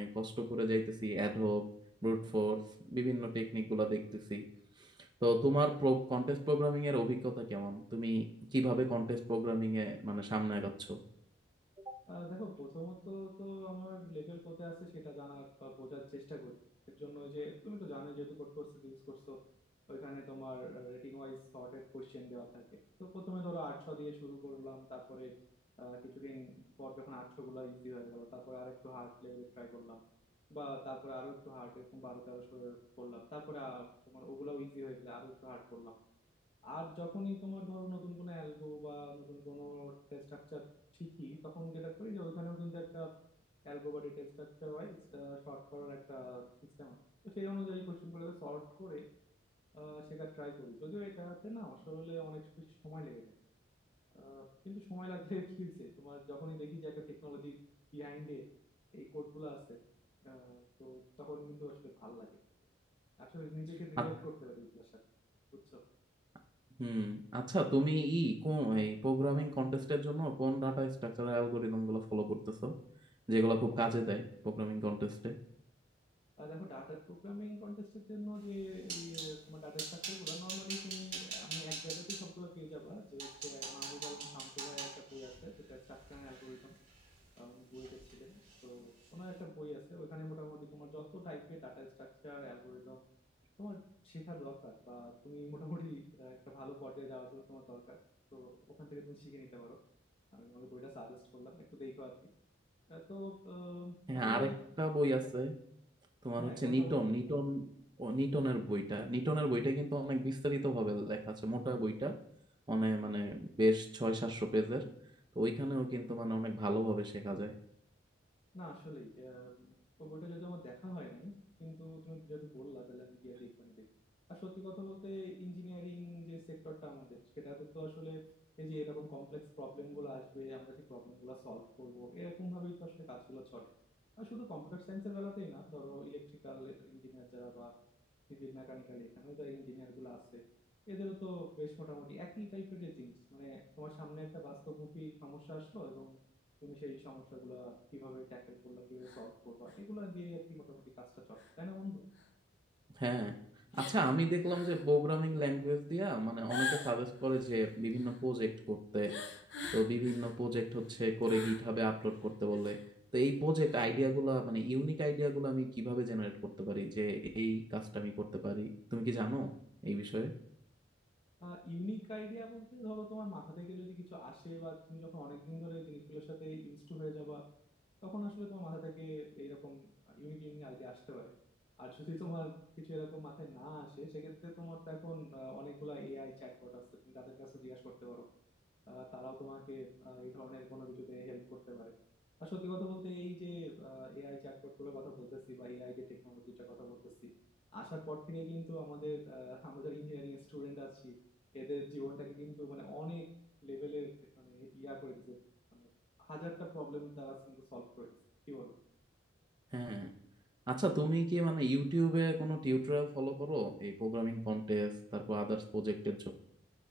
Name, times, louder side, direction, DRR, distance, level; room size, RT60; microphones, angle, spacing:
voice 1, 0.0-1.6 2.0-2.6 2.9-4.4 4.8-4.9 5.2-8.3 8.5-11.0 11.9-12.0 64.0-64.1 66.8-72.7 73.3-75.4 104.1-104.5 104.8-105.5 106.2-107.6 108.0-112.1 112.7-114.8 115.4-117.5 153.0-153.3 153.8-159.1 159.7-162.8 163.1-169.5 169.8-170.3 209.7-210.1 210.7-216.3, right 1 dB, 20° right, 4 dB, 0.7 m, -34 dB
voice 2, 12.1-16.5 16.9-19.4 19.9-22.6 23.0-25.3 25.8-30.0 30.5-35.9 36.6-40.7 41.0-43.1 43.6-46.4 46.8-47.0 47.4-49.0 49.7-53.3 54.1-57.6 57.9-58.4 58.9-59.8 60.2-62.3 63.2-64.9 65.7-65.8 76.4-86.7 87.4-93.0 93.6-98.0 98.3-98.5 98.8-99.8 100.3-102.1 102.9-104.6 106.4-107.2 118.5-121.3 121.6-123.8 124.3-127.2 127.4-128.2 128.6-133.7 134.2-137.7 138.3-140.4 140.9-146.2 146.6-150.8 151.3-152.0 171.4-177.4 178.0-181.3 181.8-182.6 182.8-188.2 188.9-191.4 191.7-191.8 192.4-197.3 197.7-201.1 201.5-203.2 203.6-204.1 204.4-205.4 205.7-205.9 206.2-208.1 208.5-208.7, equal, 30° left, -1 dB, 0.9 m, -46 dB
sound 1, 78.4-79.3 79.8-82.2 82.8-82.9 83.2-87.4 87.7-88.2 88.4-88.6 89.0-89.2, right 4 dB, 40° right, 2.3 m, -45 dB
sound 2, 149.1-149.3 149.7-149.8 151.4-151.5 152.2-152.3 153.7-154.2 154.4-154.9 156.5-158.2 159.0-160.4 160.8-161.6 162.1-162.2 162.5-162.9 163.6-163.9, left 4 dB, 65° left, 0.6 m, -43 dB
14.5 x 6.9 x 2.3 m, 0.71 s
head